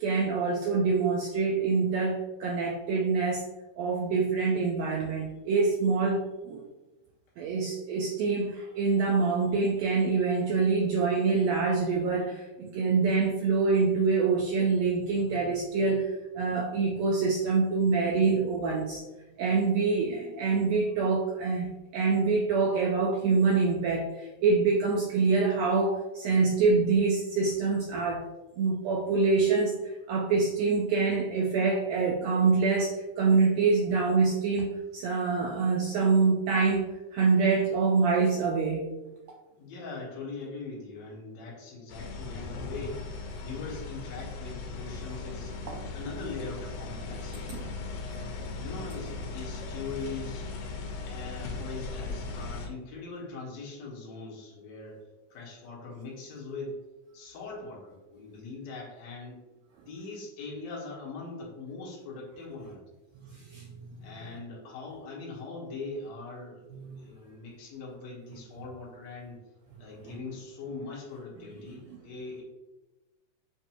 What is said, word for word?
can also demonstrate interconnectedness of different environment. A small is- stream in the mountain can eventually join a large river, can then flow into a ocean, linking terrestrial uh, ecosystem to marine ones. And we and we talk uh, and we talk about human impact. It becomes clear how sensitive these systems are. Mm, populations upstream can affect uh, countless communities downstream, so, uh, sometime hundreds of miles away. Yeah, I truly agree with you, and that's exactly the way rivers interact with oceans is another layer of complexity. You know, is estuaries, uh, for instance, are incredible transitional zones where fresh water mixes with salt water. We believe that, and these areas are among the most productive on earth. And how, I mean, how they are uh, mixing up with the salt water and uh, giving so much productivity. They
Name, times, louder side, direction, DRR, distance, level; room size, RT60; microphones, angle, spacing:
voice 1, 0.0-3.4 3.8-6.6 7.4-16.1 16.3-19.0 19.4-28.2 28.6-29.7 30.1-36.8 37.1-38.9 45.7-45.9 47.5-47.6 54.8-54.9 63.5-63.7, right 4 dB, 85° right, -1 dB, 1.4 m, -25 dB
voice 2, 39.6-45.6 45.9-47.6 48.6-50.5 51.1-55.0 55.3-56.8 57.1-59.6 59.9-62.8 64.0-69.4 69.8-72.4, left 3 dB, 65° left, -4 dB, 2.3 m, -41 dB
sound 1, 41.9-52.7, left 4 dB, 85° left, 2.1 m, -38 dB
6.5 x 2.6 x 2.9 m, 1.1 s
omnidirectional pair, 3.5 m